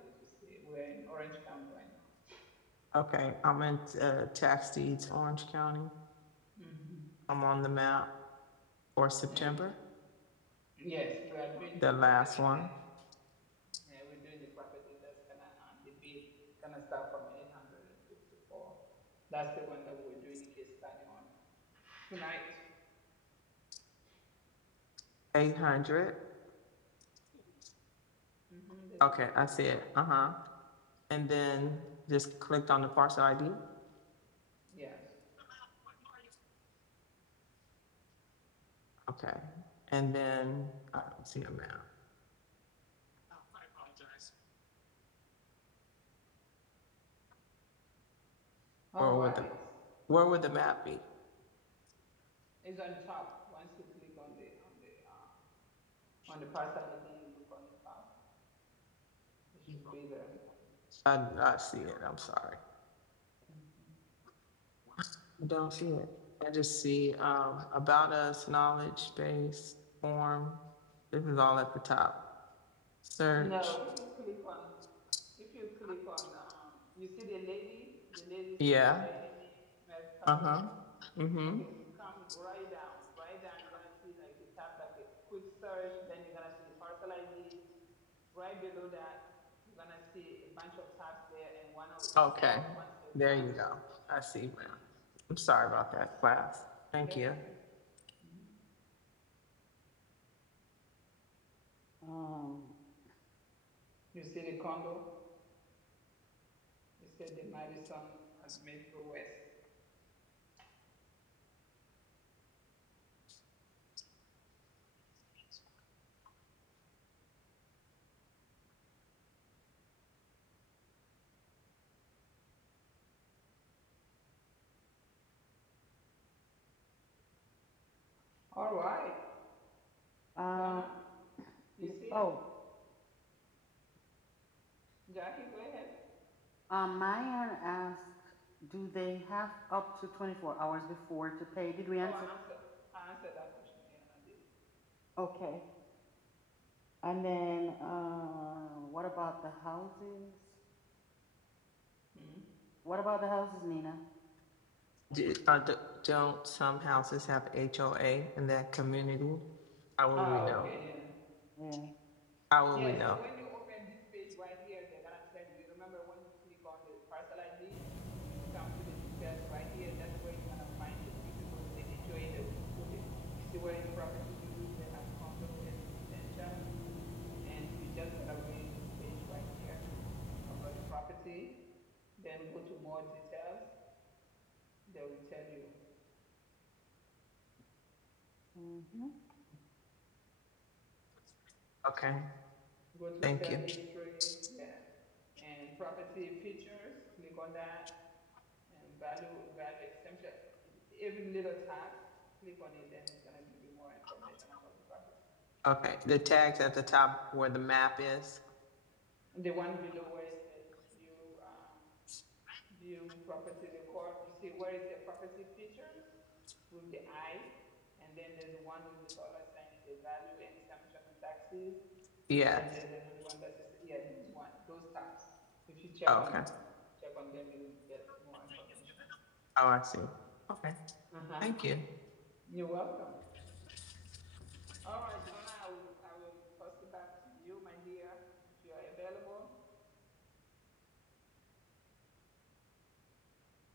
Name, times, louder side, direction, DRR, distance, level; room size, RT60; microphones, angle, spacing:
voice 1, 0.0-2.5 6.6-7.1 9.2-9.6 10.8-12.1 12.5-12.7 13.8-16.2 16.6-18.2 18.5-18.7 19.3-21.3 21.7-22.6 24.1-24.2 28.5-29.3 31.4-31.7 34.7-35.1 48.9-49.5 52.6-55.3 56.3-58.0 59.5-60.4 63.5-63.9 73.3-74.7 75.4-79.6 79.9-80.6 81.4-87.6 88.3-89.2 89.7-92.1 92.5-93.4 94.6-94.9 97.0-97.6 98.2-98.5 104.1-105.1 107.0-109.3 110.6-110.7 128.5-129.2 130.5-130.9 131.8-132.2 135.1-135.9 142.0-142.7 142.9-144.4 152.1-152.4 160.2-161.2 162.7-167.8 168.4-173.0 173.4-176.6 177.4-179.8 180.5-181.5 182.2-183.6 184.9-185.8 192.9-194.8 195.4-197.9 198.7-200.4 200.6-202.0 202.4-205.0 209.3-210.7 210.9-211.8 212.7-216.0 216.7-217.5 218.0-221.8 222.5-223.5 223.8-225.1 225.7-226.3 227.0-229.1 231.1-231.8 232.5-233.2 234.8-238.2 238.6-239.4, equal, 5° right, 0 dB, 1.9 m, -48 dB
voice 2, 2.9-5.9 7.3-8.1 9.0-9.7 11.8-12.7 25.3-26.1 29.0-30.4 31.1-33.6 35.5-35.7 36.1-36.2 39.2-39.5 39.9-41.8 43.3-43.4 43.8-44.3 49.0-49.3 50.1-51.0 59.7-59.9 61.1-62.6 65.0-65.1 65.4-66.1 66.4-69.7 70.0-70.6 71.1-72.1 73.1-73.5 78.6-79.1 80.3-80.7 81.0-81.6 92.1-92.7 93.1-93.8 94.1-94.8 95.3-96.5 96.9-97.4 108.5-108.6 155.1-155.8 156.0-159.4 160.0-160.6 162.5-163.2 191.8-192.3 193.2-193.6 194.2-194.3 205.6-208.3 212.1-212.2 212.5-212.6 222.3-222.6 226.1-226.4 228.5-228.6 229.6-230.1 230.6-230.8 231.4-231.8 233.8-233.9 234.7-234.8, left 6 dB, 70° left, 15 dB, 0.4 m, -32 dB
voice 3, 102.0-102.7 130.4-130.8 131.4-131.5 131.8-132.4 136.7-138.3 138.6-142.1 145.2-145.6 147.0-150.4 152.8-154.0 161.6-161.9 188.6-189.1, left 1 dB, 10° left, 6 dB, 0.5 m, -40 dB
sound 1, 167.7-180.9, equal, 30° left, 1.3 m, -45 dB
18.5 x 6.9 x 6.2 m, 1.4 s
head